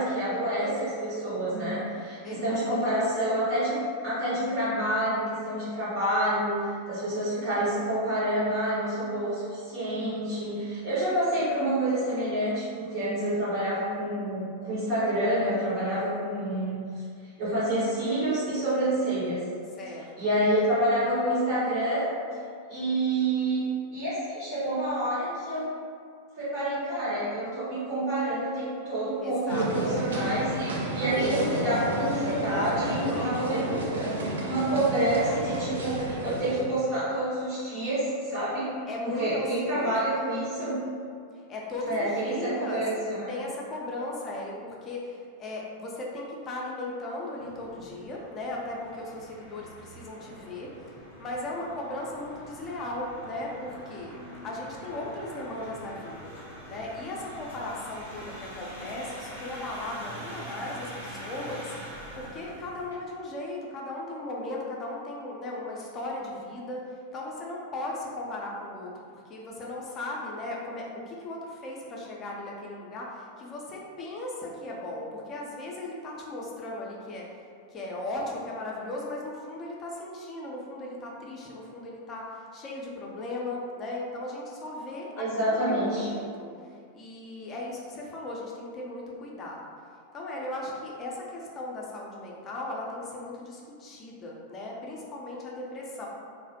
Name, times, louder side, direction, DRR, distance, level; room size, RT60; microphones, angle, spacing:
voice 1, 0.0-16.8 17.4-19.4 20.2-22.0 22.7-25.7 26.4-33.7 33.9-34.1 34.4-38.7 39.0-40.8 41.9-43.3 54.9-55.0 85.2-86.1, right 1 dB, 50° right, -15 dB, 1.0 m, -28 dB
voice 2, 2.2-2.6 19.8-20.3 29.2-30.0 32.9-33.9 38.9-40.0 41.5-42.8 43.3-50.7 51.2-54.2 54.4-56.3 56.7-61.7 62.2-66.8 67.1-77.3 77.7-86.5 86.9-89.6 90.1-96.1, left 2 dB, 30° left, -3 dB, 0.5 m, -37 dB
sound 1, 29.5-36.6, right 1 dB, 65° right, 0.3 m, -30 dB
sound 2, 47.3-63.0, right 1 dB, 85° right, 0.8 m, -44 dB
2.3 x 2.1 x 2.6 m, 2.2 s
figure-of-eight pair, 90°, 0 cm